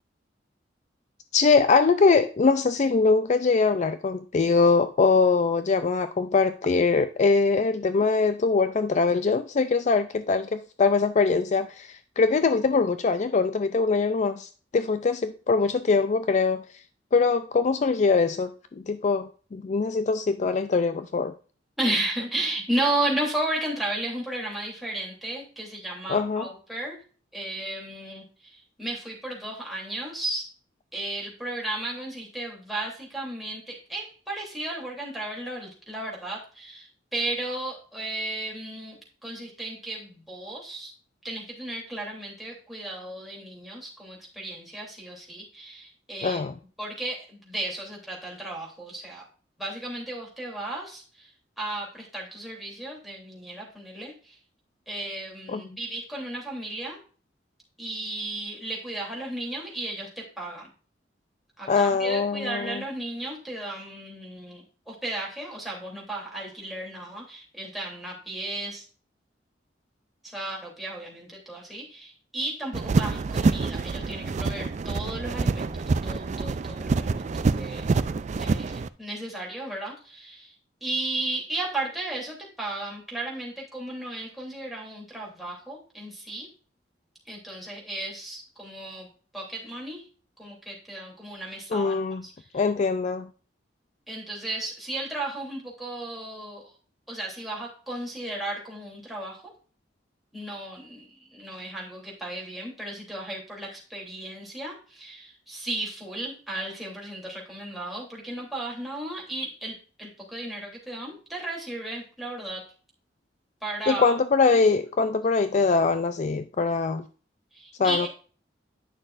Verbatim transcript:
Che, algo que no sé si nunca llegué a hablar contigo o llegamos a compartir eh, el tema de tu work and travel. Yo sé, quiero saber qué tal, qué tal fue esa experiencia. Creo que te fuiste por muchos años, pero no te fuiste un año nomás. Te fuiste así por mucho tiempo, creo. Pero, ¿cómo surgió eso? Tipo, necesito sí toda la historia, por favor. No, no fue Work and Travel, es un programa diferente que se llama Ajá, Au Pair. Em, Me fui por dos años. El programa consiste básicamente, es parecido al Work and Travel, la la verdad, pero em, consiste en que vos tenés que tener claramente cuidado de niños como experiencia, sí o sí, eh, ajá, porque de eso se trata el trabajo. O sea, básicamente vos te vas a prestar tus servicios de niñera, ponerle, ajá, vivís con una familia y le cuidas a los niños y ellos te pagan. A cambio de cuidarle a ah, los niños, te dan hospedaje, o sea, vos no pagas alquiler, nada. Ellos te dan una pieza propia, obviamente, todo así. Y tampoco pagas comida. Ellos tienen que proveer todos los alimentos, todos, todos, todos los alimentos que, eh, necesarios, ¿verdad? Y, y aparte de eso, te pagan. Claramente, como no es considerado un trabajo en sí, entonces es como pocket money, como que te dan como una mesada mm, nomás. entiendo. Entonces, sí, el trabajo es un poco, o sea, si vas a considerar como un trabajo, no, no es algo que pague bien, pero si te vas a ir por la experiencia, sí, full, al cien por ciento recomendado, porque no pagas nada y el, el poco dinero que te dan te resirve, la verdad, ¿Y para... cuánto por ahí, cuánto por ahí te daban así para, o sea, Y no?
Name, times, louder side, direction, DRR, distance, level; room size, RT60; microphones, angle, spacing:
voice 1, 1.3-16.6 17.1-21.3 26.1-26.5 46.2-46.5 55.5-55.6 61.7-62.8 91.7-92.3 92.5-93.3 113.9-117.1 117.8-118.1, left 4 dB, 40° left, 11 dB, 0.4 m, -22 dB
voice 2, 21.8-27.0 27.3-30.5 30.9-40.9 41.2-46.4 46.8-49.2 49.6-51.3 51.6-54.4 54.9-57.0 57.8-60.7 61.6-68.8 70.2-75.7 76.0-77.9 78.4-80.5 80.8-86.5 87.3-89.1 89.3-90.0 90.4-92.3 94.1-96.7 97.1-99.5 100.3-112.6 113.6-114.1 117.5-118.1, right 2 dB, ahead, -4 dB, 3.0 m, -34 dB
sound 1, 72.7-78.9, right 4 dB, 40° right, 0.4 m, -26 dB
9.9 x 6.4 x 2.5 m, 0.38 s
head